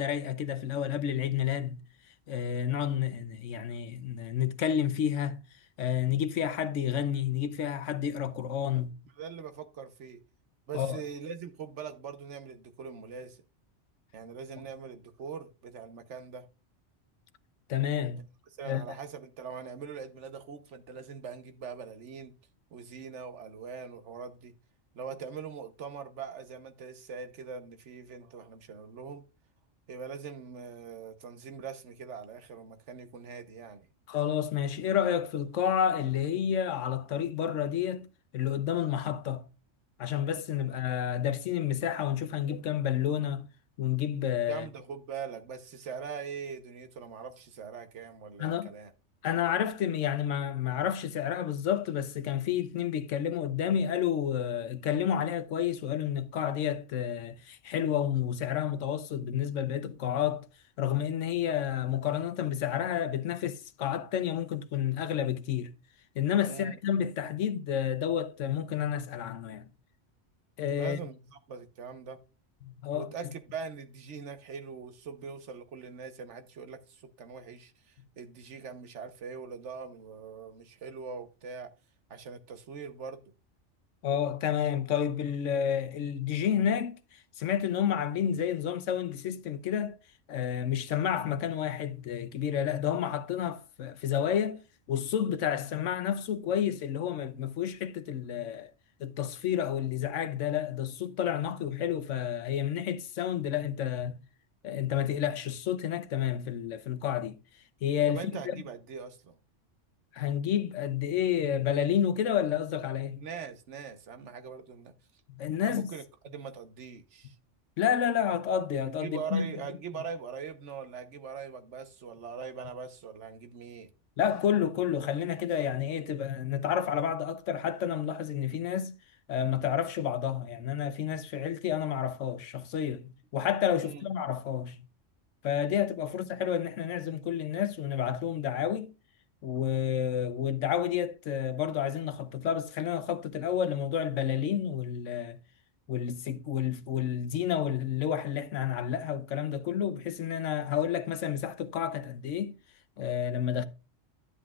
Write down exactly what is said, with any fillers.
رايقة كده في الأول قبل العيد ميلاد. آه، نقعد ن- يعني ن- نتكلم فيها. آه، نجيب فيها حد يغني، نجيب فيها حد يقرأ قرآن. ده اللي بفكر فيه. بس اه. لازم خد بالك برضو نعمل الديكور الملازم. يعني لازم نعمل الديكور بتاع المكان ده. تمام. مثلا على آه، حسب، انت لو هنعمله لعيد ميلاد اخوك فانت لازم بقى نجيب بقى بلالين وزينة والوان والحوارات دي. لو هتعمله مؤتمر بقى زي ما انت لسه قايل كده ان في ايفنت واحنا مش هنقول لهم، يبقى لازم آه، تنظيم رسمي كده على الاخر والمكان يكون هادي يعني. خلاص ماشي. ايه رأيك في القاعة اللي هي على الطريق بره ديت اللي قدام المحطة؟ عشان بس نبقى دارسين المساحة ونشوف هنجيب كام بالونة ونجيب. آه، جامدة، خد بالك بس سعرها ايه دنيته؟ انا معرفش سعرها كام ولا ايه انا الكلام. انا عرفت م- يعني ما ما اعرفش سعرها بالظبط، بس كان في اتنين بيتكلموا قدامي قالوا آه، اتكلموا عليها كويس، وقالوا ان القاعة ديت آه، حلوة وسعرها متوسط بالنسبة لبقية القاعات، رغم ان هي مقارنة بسعرها بتنافس قاعات تانية ممكن تكون اغلى بكتير. انما السعر مم. كان بالتحديد آه، دوت ممكن انا اسأل عنه يعني. اه. لازم نظبط الكلام ده. آه، وتأكد بقى ان الدي جي هناك حلو والصوت بيوصل لكل الناس، يعني ما حدش يقول لك الصوت كان وحش، الدي جي كان مش عارف ايه والاضاءة م- مش حلوة وبتاع، عشان التصوير برضو. اه تمام. طيب ال- الدي جي هناك سمعت ان هم عاملين زي نظام ساوند سيستم كده. آه، مش سماعه في مكان واحد آه، كبيره، لا ده هم حاطينها في في زوايا، والصوت بتاع السماعه نفسه كويس، اللي هو ما ما فيهوش حته ال- التصفير او الازعاج ده. لا ده الصوت طالع نقي وحلو، فهي من ناحيه الساوند لا انت انت ما تقلقش، الصوت هناك تمام في ال- في القاعه دي. هي طب انت هتجيب الفكره. قد ايه اصلا؟ هنجيب قد ايه بلالين وكده ولا قصدك على ايه؟ ناس ناس اهم حاجة برضو الناس. يعني ممكن الناس. القادم ما تقضيش. لا لا لا، هتقضي هتجيب هتقضي. قرايب هتجيب قرايب قرايبنا ولا هتجيب قرايبك بس ولا قرايب انا بس ولا هنجيب مين؟ لا كله كله، خلينا كده يعني ايه، تبقى نتعرف على بعض اكتر. حتى انا ملاحظ ان في ناس آه، ما تعرفش بعضها. يعني انا في ناس في عيلتي انا ما اعرفهاش شخصيا، وحتى لو شفتها ما مم. اعرفهاش. فدي هتبقى فرصة حلوة ان احنا نعزم كل الناس ونبعت لهم دعاوي. و... والدعاوي ديت آه، برضو عايزين نخطط لها، بس خلينا نخطط الاول لموضوع البلالين وال والسك... وال... والزينة واللوح اللي احنا هنعلقها والكلام ده كله، بحيث ان انا هقول لك مثلا مساحة القاعة كانت قد ايه. آه لما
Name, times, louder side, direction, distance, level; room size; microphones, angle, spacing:
voice 1, 0.0-1.8 2.3-5.4 5.8-8.9 10.7-11.0 17.7-18.2 18.7-18.8 34.1-38.1 38.3-39.5 40.0-43.5 43.8-44.6 48.4-48.7 49.2-60.5 60.8-65.7 66.2-69.7 70.6-71.0 72.6-73.1 84.0-90.0 90.3-94.6 94.9-98.7 99.0-104.2 104.6-107.4 107.8-108.6 110.1-113.2 115.3-115.9 117.8-119.5 124.2-129.0 129.3-134.9 135.4-138.9 139.4-145.4 145.9-152.6 153.0-153.6, left 9 dB, 80° left, 1.0 m, -30 dB
voice 2, 9.2-10.2 10.7-13.4 14.1-16.5 18.2-18.3 18.6-22.3 22.7-24.5 24.9-29.2 29.9-33.9 41.8-41.9 44.5-48.9 66.5-66.8 70.7-72.2 72.9-81.7 82.1-83.2 108.1-109.4 113.2-114.9 115.6-117.4 118.9-123.9 133.8-134.1, right 6 dB, 70° right, 1.2 m, -42 dB
11.5 x 7.7 x 2.3 m
omnidirectional pair, 1.3 m